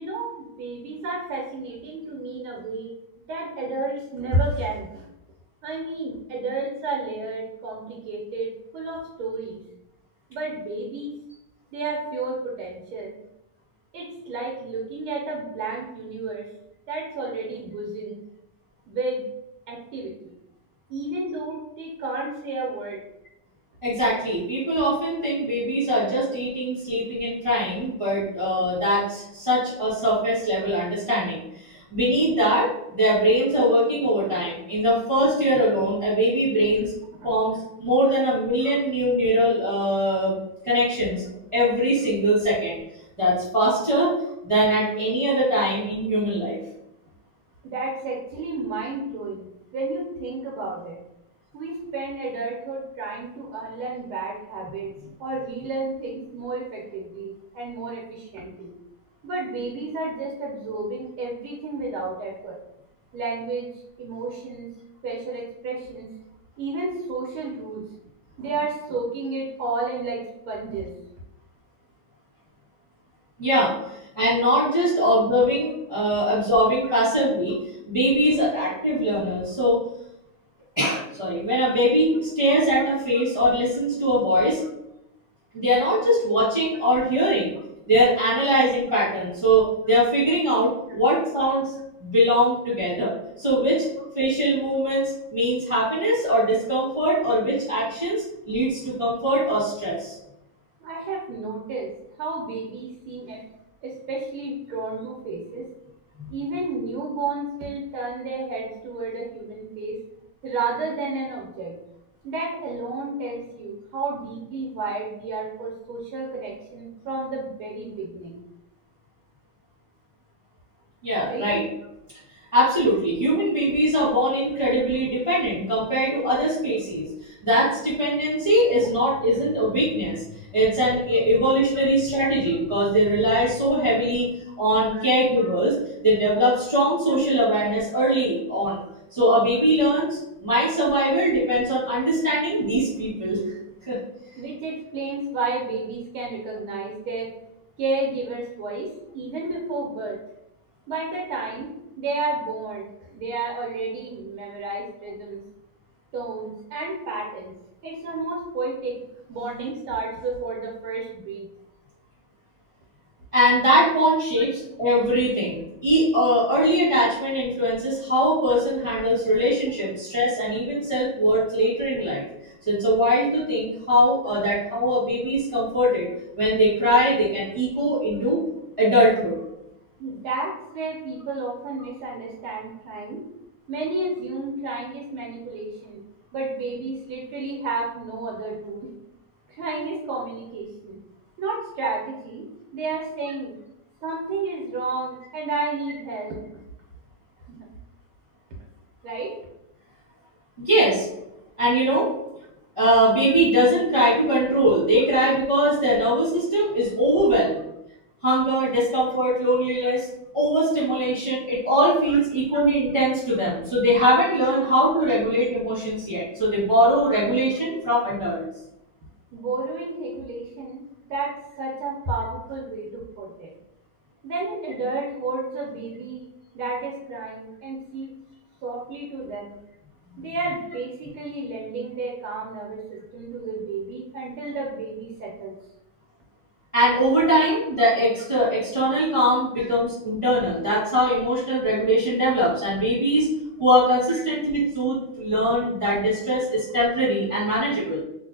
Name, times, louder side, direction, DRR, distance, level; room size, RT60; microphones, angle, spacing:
voice 1, 0.0-2.9 3.3-5.1 5.6-9.6 10.3-11.1 11.7-13.2 13.9-16.5 16.9-18.2 18.9-19.2 19.7-20.3 20.9-23.0 37.2-37.3 38.6-38.7 47.6-51.0 51.5-54.9 55.2-58.7 59.2-62.6 63.1-64.7 65.0-66.1 66.6-67.8 68.4-70.9 74.8-74.9 75.4-75.5 88.3-88.4 100.8-101.9 102.2-103.4 103.8-105.6 106.3-110.0 110.4-111.8 112.2-118.4 121.1-121.5 134.9-135.1 135.4-135.5 144.4-147.3 147.8-150.2 150.9-155.4 156.1-157.5 157.8-159.0 159.3-161.5 168.5-168.6 180.0-183.2 183.7-186.0 186.3-188.9 189.5-191.0 191.4-192.5 192.7-193.6 194.0-196.4 197.5-197.7 199.0-199.4 203.3-203.4 209.8-209.9 212.1-212.2 217.1-217.2 219.3-223.5 224.2-226.3 226.5-228.1 228.6-229.5 230.1-235.5 237.4-237.5 239.6-239.7 244.1-244.2, right 3 dB, 90° right, -1 dB, 1.6 m, -31 dB
voice 2, 23.8-36.9 37.2-41.2 41.5-42.8 43.2-44.1 44.4-46.6 73.4-73.7 74.1-77.6 77.8-79.8 80.8-84.6 85.5-87.5 87.9-91.7 92.0-93.8 94.1-100.2 106.2-106.3 121.0-121.6 122.5-130.2 130.5-134.3 134.6-135.7 136.0-138.8 139.1-143.4 143.8-144.0 163.3-172.2 172.6-176.1 176.4-178.4 178.8-179.3 200.6-201.1 201.6-202.1 202.8-207.6 208.2-210.1 210.3-218.4 236.7-243.3 243.6-248.0, equal, 5° left, -11 dB, 1.0 m, -21 dB
3.1 x 2.5 x 2.7 m, 0.84 s
omnidirectional pair, 2.3 m